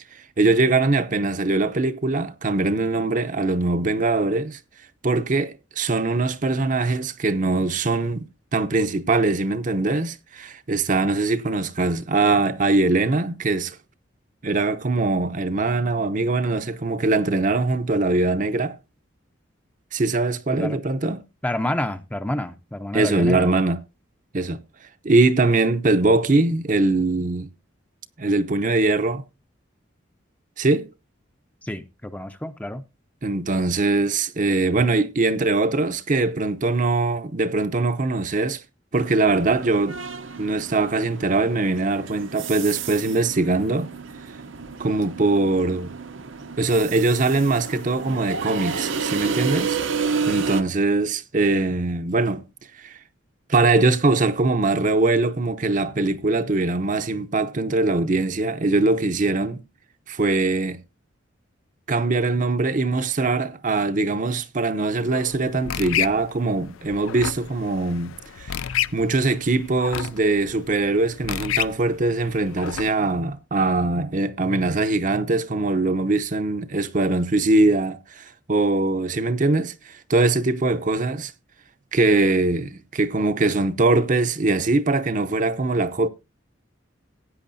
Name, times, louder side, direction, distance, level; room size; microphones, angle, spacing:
voice 1, 0.4-4.6 5.0-13.8 14.4-18.8 19.9-21.2 22.9-23.8 24.3-24.6 25.0-27.5 28.2-29.2 30.6-30.9 33.2-38.6 38.9-40.0 40.4-43.9 44.8-45.9 46.6-49.8 50.3-52.4 52.8-53.0 53.5-59.6 60.1-60.8 61.9-68.6 68.9-81.3 81.9-86.1, right 3 dB, 40° right, 0.7 m, -22 dB
voice 2, 21.4-23.5 31.6-32.8, left 1 dB, 5° left, 0.5 m, -29 dB
sound 1, 39.0-50.6, right 5 dB, 70° right, 0.8 m, -31 dB
sound 2, 64.9-72.9, left 10 dB, 85° left, 0.4 m, -31 dB
15.5 x 9.2 x 2.6 m
head